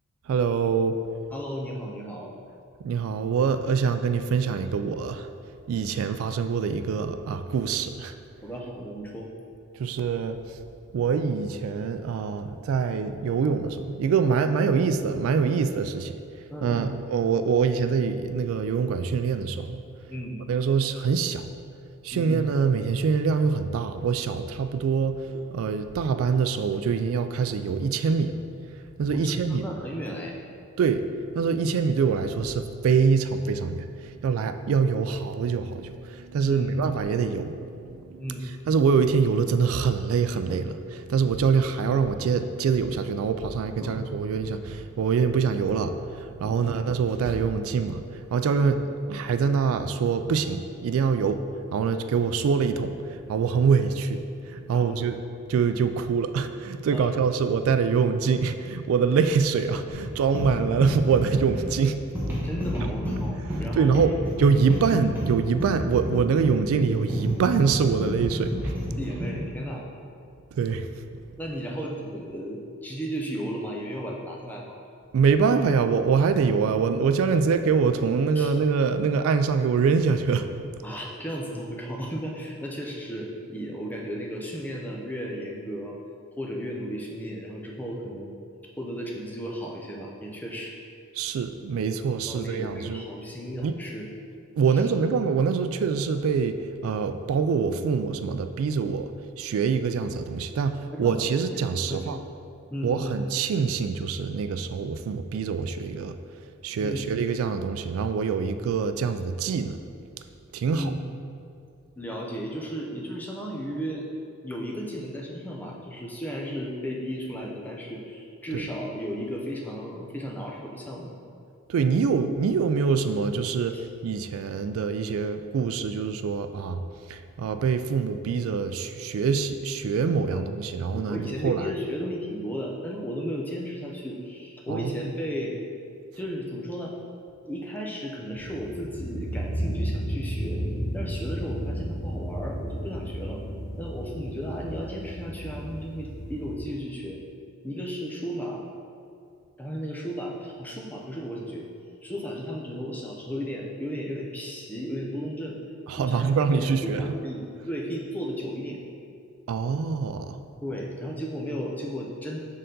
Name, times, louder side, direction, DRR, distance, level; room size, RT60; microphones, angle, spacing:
voice 1, 0.3-1.0 2.8-5.3 5.7-8.1 9.8-10.4 10.9-16.1 16.6-19.8 20.5-21.5 22.0-28.3 29.0-29.6 30.8-31.0 31.3-38.3 38.7-55.2 55.5-62.0 63.8-68.7 70.5-70.9 75.1-80.5 91.2-93.0 93.6-93.7 94.6-96.6 96.8-99.1 99.4-102.2 102.8-106.1 106.6-109.8 110.5-110.9 118.5-118.6 121.7-126.8 127.1-131.7 134.7-134.9 155.9-157.0 159.5-160.4, right 5 dB, 80° right, 11 dB, 0.3 m, -25 dB
voice 2, 1.3-2.3 8.4-9.3 16.5-17.0 20.1-20.4 22.1-22.4 29.1-30.3 36.4-36.7 38.2-38.5 43.8-44.0 54.7-55.1 56.9-57.1 62.4-64.0 69.0-69.8 71.4-74.8 78.4-78.5 80.8-85.9 86.4-88.4 88.8-90.7 92.3-94.1 94.7-94.9 100.9-101.2 101.5-102.2 102.7-103.3 106.8-107.1 110.7-111.0 112.0-114.1 114.4-121.1 123.7-123.8 130.3-130.5 130.9-135.5 136.2-137.0 137.5-140.6 140.9-143.4 143.8-147.2 147.6-148.6 149.6-151.6 152.0-155.6 156.0-158.8 160.6-162.4, equal, 10° left, -1 dB, 0.6 m, -34 dB
sound 1, 59.9-69.5, equal, 10° right, 1.1 m, -31 dB
sound 2, 138.4-146.6, equal, 80° left, 0.9 m, -33 dB
6.6 x 3.9 x 3.8 m, 2.4 s
head